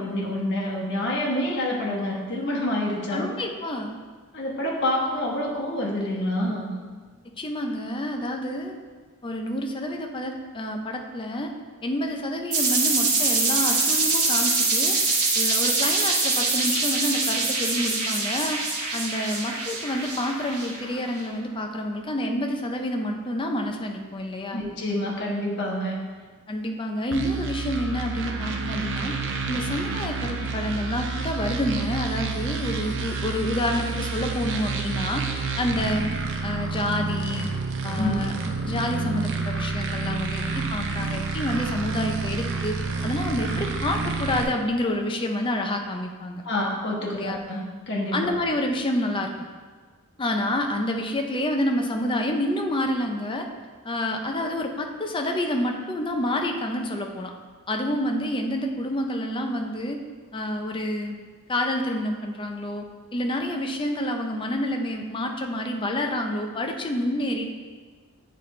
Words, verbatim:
அப்படி ஒரு ந நியாயமே இல்லாத படங்க. திருமணம் ஆயிருச்சா? கண்டிப்பா. அந்த படம் பார்க்கும்போது அவ்வளோ கோவம் வருது இல்லைங்களா? நிச்சயமாங்க. அதாவது ஒரு நூறு சதவீதம் பத அ படத்துல எண்பது சதவீதம் வந்து மொத்த எல்லா அட்டூழியமும் காமிச்சுட்டு, இதுல ஒரு கிளைமாக்ஸ்ல பத்து நிமிஷம் வந்து அந்த கருத்த சொல்லி முடிப்பாங்க. அந்த மக்களுக்கு வந்து பார்க்குறவங்களுக்கு திரையரங்குல வந்து பார்க்குறவங்களுக்கு அந்த எண்பது சதவீதம் மட்டும் தான் மனசுல நிக்கும் இல்லையா? நிச்சயமா, கண்டிப்பாங்க. கண்டிப்பாங்க. இன்னொரு விஷயம் என்ன அப்படின்னு பார்த்தீங்க அப்படின்னா, இந்த சமுதாய கருத்து படங்கள்லாம் தான் வருதுங்க. அதாவது ஒரு உ ஒரு உதாரணத்துக்கு சொல்ல போணும் அப்படின்னா, அந்த அ ஜாதி, அ ஜாதி சம்மந்தப்பட்ட விஷயங்கள்லாம் வந்து எப்படி பார்க்குறாங்க, எப்படி வந்து சமுதாயத்துல இருக்கு, அதெல்லாம் நம்ம எப்படி பார்க்கக்கூடாது அப்படிங்கிற ஒரு விஷயம் வந்து அழகா காமிப்பாங்க. ஆ இல்லையா? ஒத்துக்கலாங்க. அந்த கண்டிப்பா. மாரி ஒரு விஷயம் நல்லாருக்கும். ஆனா, அந்த விஷயத்திலேயே வந்து நம்ம சமுதாயம் இன்னும் மாறலங்க. அ அதாவது ஒரு பத்து சதவீதம் மட்டும் தான் மாறியிருக்காங்கன்னு சொல்லப்போலாம். அதுவும் வந்து எந்தெந்த குடும்பங்கள் எல்லாம் வந்து அ ஒரு காதல் திருமணம் பண்றாங்களோ, இல்ல நெறைய விஷயங்கள் அவங்க மனநிலைமை மாற்ற மாரி வளர்றாங்களோ, படிச்சு முன்னேறி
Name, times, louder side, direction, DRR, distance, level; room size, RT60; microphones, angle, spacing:
voice 1, 0.0-3.3 4.3-6.7 24.5-26.0 38.0-38.2 46.4-47.6 47.9-48.3, left 1 dB, 50° left, -3 dB, 1.1 m, -27 dB
voice 2, 3.1-4.0 7.4-8.7 9.2-11.5 11.8-15.0 15.3-18.6 18.9-24.7 26.5-29.2 29.5-36.1 36.4-37.5 37.8-38.3 38.6-40.4 40.7-42.8 43.0-46.4 47.1-47.4 48.1-49.3 50.2-53.5 53.8-57.3 57.7-60.0 60.3-61.2 61.5-62.8 63.1-67.4, left 1 dB, 20° left, 3 dB, 0.5 m, -28 dB
sound 1, 12.5-21.0, right 3 dB, 85° right, 1.4 m, -24 dB
sound 2, 27.1-44.4, right 4 dB, 55° right, 0.6 m, -29 dB
8.4 x 4.0 x 3.2 m, 1.5 s
head